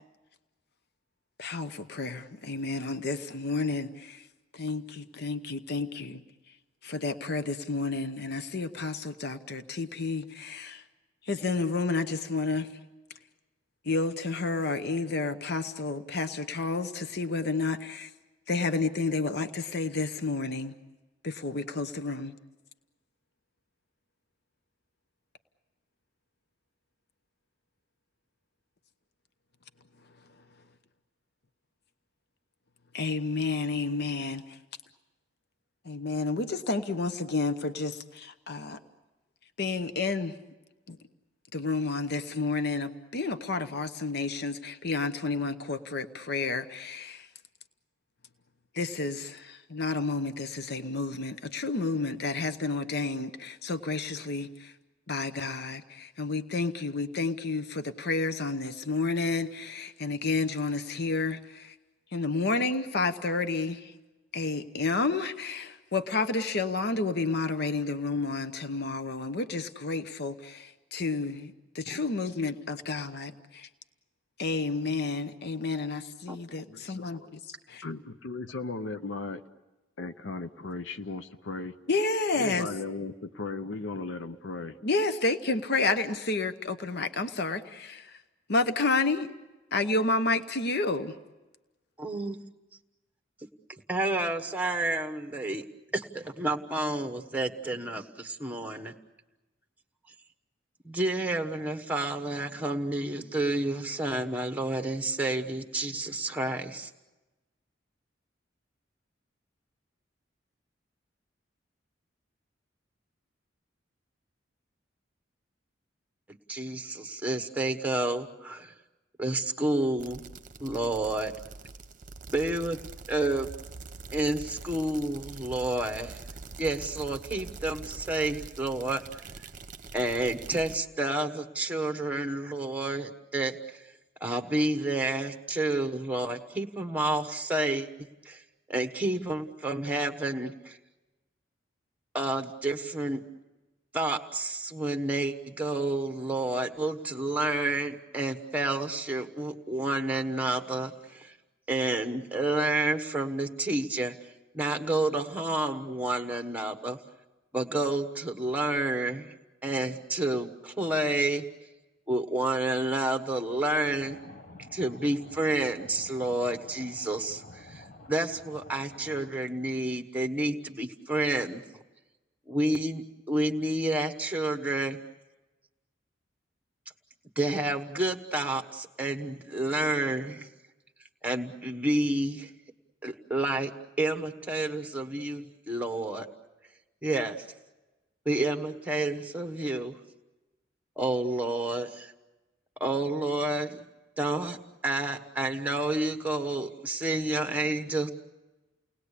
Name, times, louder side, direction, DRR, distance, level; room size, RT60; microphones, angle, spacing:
voice 1, 1.4-4.3 4.5-6.2 6.8-10.8 11.2-12.7 13.8-18.1 18.5-20.8 21.2-22.3 32.9-34.6 35.8-38.8 39.6-40.4 40.9-41.0 41.5-47.3 48.7-54.7 55.1-61.8 62.1-63.9 64.3-73.7 74.4-77.2 77.5-77.8 81.9-82.7 84.8-88.2 88.5-89.3 89.7-91.2, left 3 dB, 60° left, 10 dB, 0.9 m, -30 dB
voice 2, 76.7-77.3 77.8-79.4 80.0-81.7 82.4-84.8, left 3 dB, 85° left, 10 dB, 0.8 m, -36 dB
voice 3, 92.0-92.4 93.9-95.6 95.9-98.9 100.8-106.9 116.5-118.7 119.2-120.2 120.6-121.3 122.3-122.8 123.1-123.5 124.1-126.2 126.6-129.2 129.9-133.8 134.2-137.9 138.2-138.4 138.7-140.8 142.1-143.2 143.9-151.3 151.7-154.3 154.5-157.0 157.5-159.3 159.6-161.4 162.1-164.2 164.7-171.6 172.5-175.0 177.4-180.5 181.2-182.5 183.0-183.7 184.0-186.3 187.0-187.4 188.2-190.0 191.0-192.1 192.8-193.8 194.2-194.6 194.8-198.1, right 1 dB, 10° right, 5 dB, 1.2 m, -30 dB
sound 1, 120.0-130.8, right 4 dB, 45° right, 0.9 m, -45 dB
sound 2, 163.8-169.3, left 2 dB, 45° left, 1.5 m, -49 dB
30.0 x 19.5 x 8.4 m, 1.1 s
head